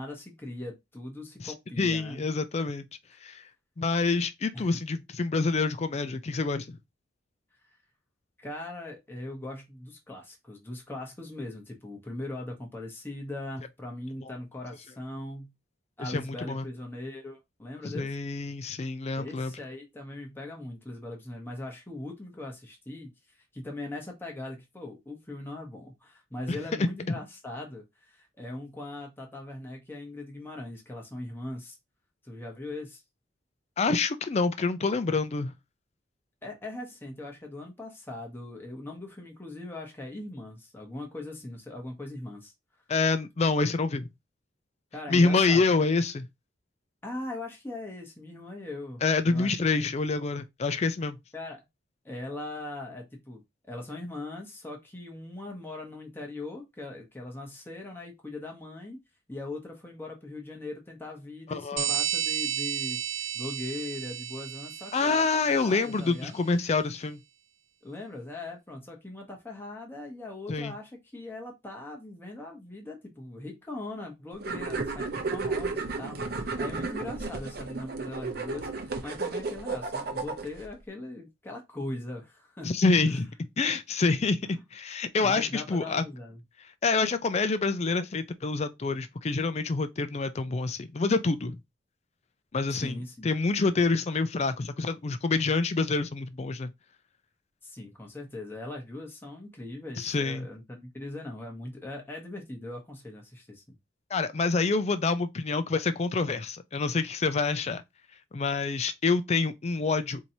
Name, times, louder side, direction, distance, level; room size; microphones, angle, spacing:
voice 1, 0.0-2.3 4.5-4.8 8.4-15.5 16.0-18.1 19.1-31.8 32.2-33.0 36.4-42.5 44.9-45.6 47.0-49.0 49.3-49.5 49.8-49.9 51.3-51.6 52.0-59.0 59.3-66.4 67.8-82.7 83.1-83.2 85.2-86.4 92.7-93.3 97.6-103.6, left 2 dB, 10° left, 0.8 m, -40 dB
voice 2, 1.4-2.9 3.2-3.4 3.8-6.8 16.0-16.7 17.8-19.5 26.5-26.9 33.8-35.5 42.9-44.1 45.1-46.3 49.0-51.2 61.5-61.9 64.9-67.2 70.5-70.7 82.6-83.3 83.6-86.1 86.8-91.6 92.5-96.7 100.0-100.5 104.1-107.8 108.3-110.2, left 3 dB, 35° left, 0.4 m, -27 dB
sound 1, 61.8-66.0, right 9 dB, 85° right, 0.4 m, -32 dB
sound 2, 74.4-80.7, right 3 dB, 55° right, 0.7 m, -33 dB
4.5 x 2.7 x 2.7 m
head